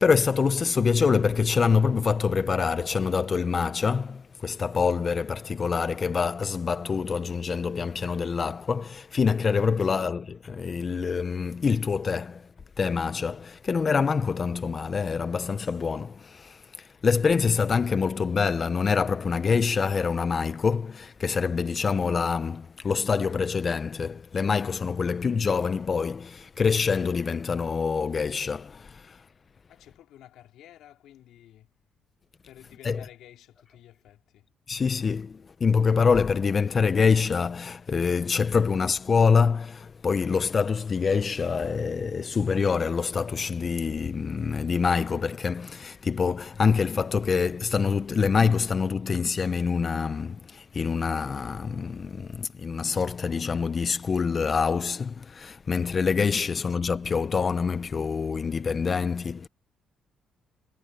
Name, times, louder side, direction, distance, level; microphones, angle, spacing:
voice 1, 0.0-12.5 12.8-29.2 32.8-33.0 34.7-59.5, left 5 dB, 40° left, 0.5 m, -25 dB
voice 2, 29.7-31.7 32.4-34.5 56.4-56.7, left 12 dB, 85° left, 2.7 m, -52 dB
cardioid pair, 90°, 0 cm